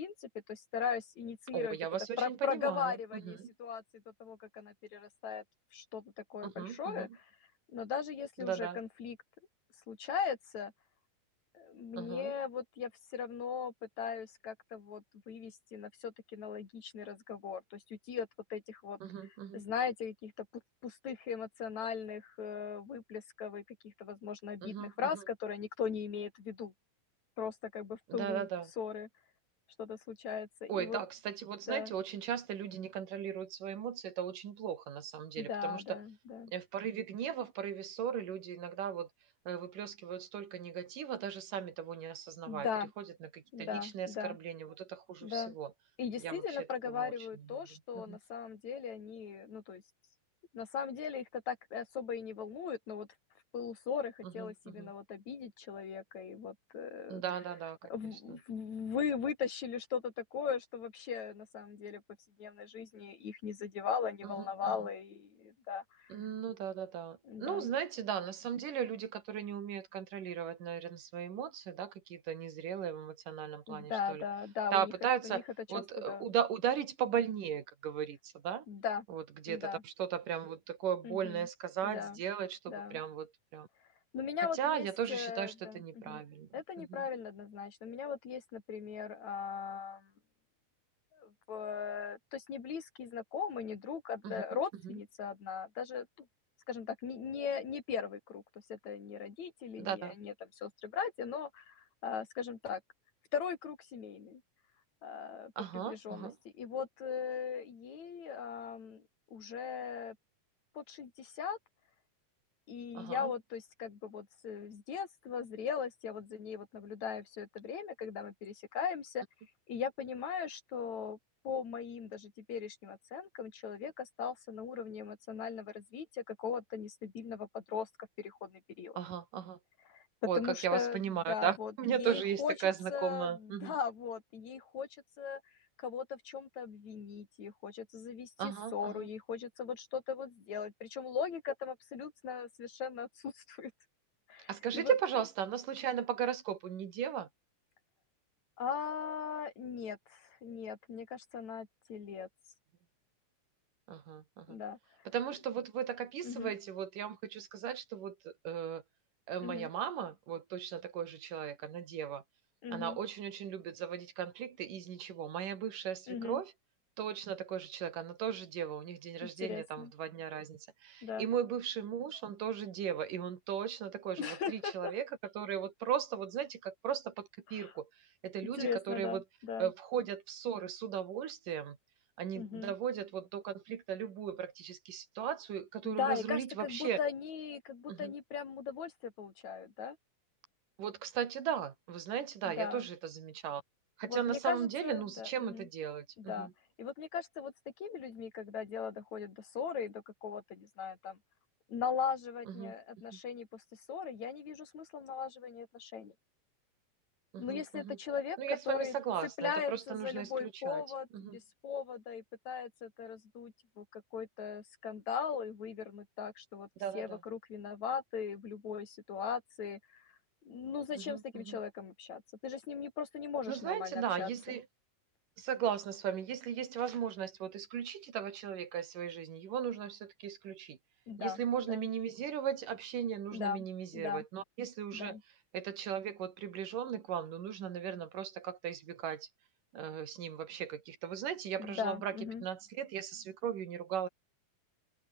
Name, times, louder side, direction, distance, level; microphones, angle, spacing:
voice 1, 0.0-1.8 2.2-5.4 5.7-7.3 7.7-9.2 9.9-10.7 11.5-19.0 19.5-20.5 20.8-26.7 27.4-28.5 28.8-29.1 29.8-31.0 31.7-31.9 35.4-36.5 42.5-42.9 43.5-44.4 45.2-45.6 46.0-49.8 50.5-53.1 53.5-57.2 57.9-62.0 62.4-66.2 67.3-67.7 73.7-74.9 75.2-75.4 75.7-76.3 78.7-79.0 79.5-79.8 81.0-81.5 81.8-82.2 82.7-83.0 84.1-86.2 86.5-90.1 91.1-96.3 96.7-98.4 98.7-102.8 103.3-104.4 105.0-106.3 106.6-109.0 109.3-110.2 110.7-111.6 112.7-119.2 119.7-121.2 121.4-127.9 128.2-129.0 129.9-134.9 135.2-135.4 135.8-143.7 144.3-144.9 148.6-152.3 154.5-154.8 156.2-156.5 159.4-159.7 162.6-163.0 166.1-166.4 169.2-169.9 171.0-171.3 174.2-174.9 177.5-177.7 178.4-179.7 182.4-182.7 185.8-190.0 192.4-192.9 194.0-195.7 196.2-196.5 196.8-201.2 201.7-206.1 207.4-209.0 209.2-216.7 216.9-220.0 220.4-224.3 231.1-231.9 233.3-233.7 233.9-234.2 234.9-235.2 241.6-242.4, left 7 dB, 60° left, 4.4 m, -39 dB
voice 2, 1.5-3.3 6.4-7.1 8.4-8.8 11.9-12.3 19.0-19.6 24.6-25.1 28.1-28.7 30.7-36.0 36.5-39.1 39.5-42.7 43.0-45.7 46.2-46.4 46.9-47.1 48.0-48.2 54.2-54.9 57.1-57.9 64.2-64.5 66.1-74.2 74.7-75.4 75.7-78.6 79.1-83.7 84.6-86.5 86.8-87.0 94.2-94.4 99.8-100.2 105.6-106.4 112.9-113.3 129.0-129.6 130.3-133.7 138.4-139.1 144.5-147.3 153.9-154.6 155.1-158.8 159.3-162.2 162.7-166.5 167.0-175.1 175.4-177.9 178.2-179.2 179.6-181.8 182.2-187.0 187.9-188.1 190.8-193.6 194.0-196.5 202.5-202.7 203.1-203.2 207.3-208.0 208.4-210.8 211.1-211.4 216.8-217.2 221.0-221.6 223.5-224.7 225.4-230.8 231.2-235.2 235.5-239.3 239.7-244.1, right 9 dB, 90° right, 3.9 m, -37 dB
omnidirectional pair, 3.6 m